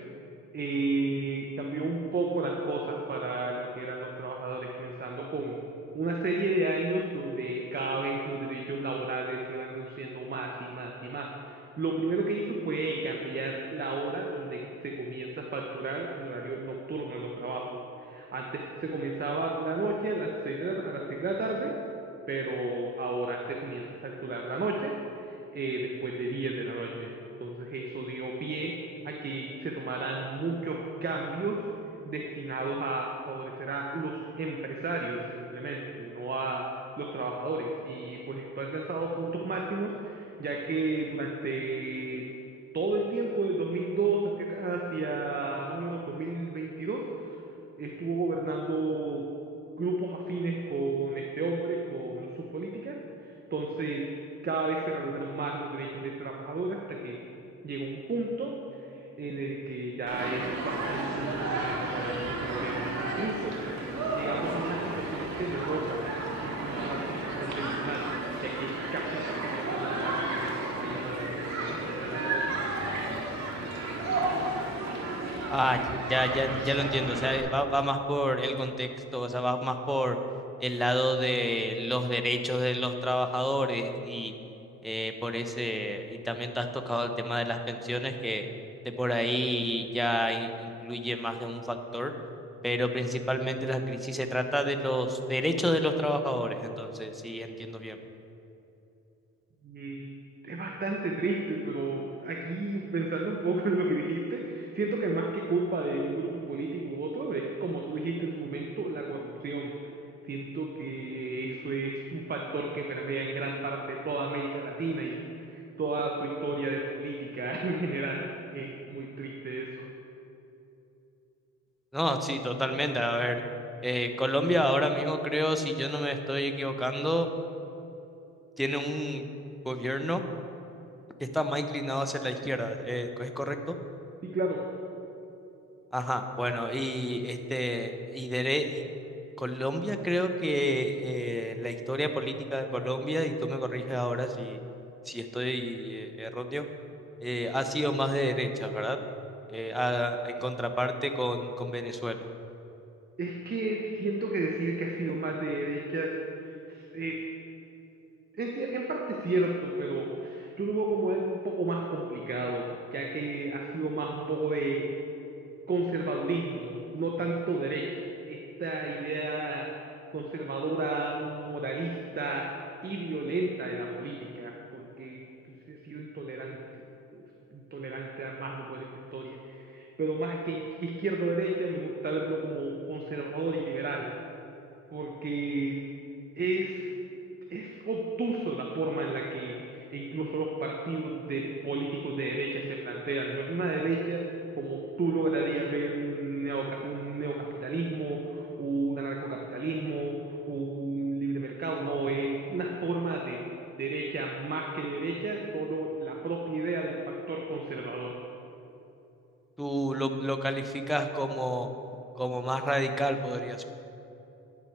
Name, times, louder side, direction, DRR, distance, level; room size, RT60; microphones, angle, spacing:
voice 1, 0.5-5.6 5.9-21.7 22.3-27.1 27.4-28.7 29.0-31.6 32.1-36.6 37.0-42.3 42.7-47.0 47.8-49.3 49.8-54.1 54.4-57.2 57.6-58.5 58.8-63.6 64.1-66.1 66.4-68.1 68.4-72.5 99.6-100.1 100.4-109.7 110.2-118.2 118.5-119.9 134.2-134.6 153.2-156.2 156.4-157.2 158.4-164.9 165.7-169.7 170.1-172.5 172.8-175.2 175.7-176.6 177.1-177.2 177.5-184.1 184.9-185.8 186.4-186.9 187.5-203.4 203.8-208.1, right 3 dB, 35° right, 1 dB, 0.9 m, -32 dB
Human group actions, 60.1-77.4, right 2 dB, 60° right, 2.0 m, -32 dB
voice 2, 75.5-75.8 76.1-80.2 80.6-84.3 84.8-88.5 88.8-92.1 92.6-98.0 121.9-123.4 123.8-127.3 128.6-129.2 129.6-130.2 131.2-133.7 135.9-138.8 139.4-144.6 145.1-146.6 147.2-149.0 149.5-152.2 209.6-211.7 212.2-213.6, equal, ahead, 5 dB, 0.8 m, -30 dB
10.5 x 7.1 x 4.6 m, 2.9 s
cardioid pair, 90°, 30 cm